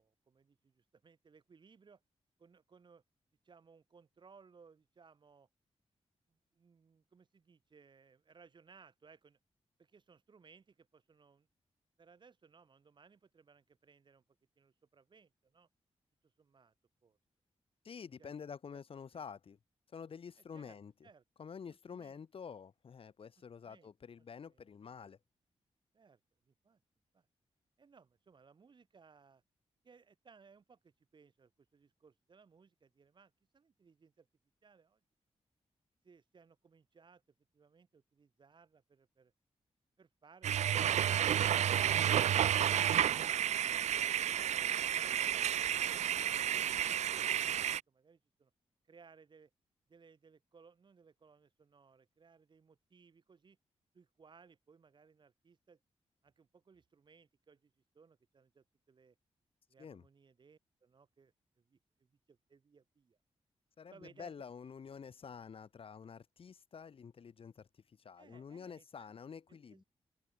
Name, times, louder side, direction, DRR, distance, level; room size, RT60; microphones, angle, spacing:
voice 1, 0.0-2.0 2.4-3.0 3.4-5.5 6.3-9.4 9.8-11.5 12.0-14.2 14.6-15.7 16.2-16.7 17.0-17.2 18.2-18.3 18.7-18.8 19.1-19.3 20.4-20.8 21.0-21.2 21.7-22.2 23.6-23.9 24.4-24.6 25.9-26.2 26.4-26.8 27.1-27.3 27.8-29.4 29.8-34.3 34.6-35.0 36.0-37.2 37.5-39.3 43.9-48.5 48.8-49.5 49.9-53.6 53.9-55.8 56.2-59.2 59.7-63.2 63.9-64.3 68.2-69.2 69.5-69.9, right 5 dB, 45° right, 6.7 m, -63 dB
voice 2, 17.8-19.6 19.9-20.9 21.4-25.2 59.8-60.0 63.8-67.7 68.0-69.8, left 6 dB, 55° left, 3.9 m, -49 dB
sound 1, 40.4-47.8, right 10 dB, 85° right, 0.5 m, -31 dB
open air
wide cardioid pair, 165°, 11 cm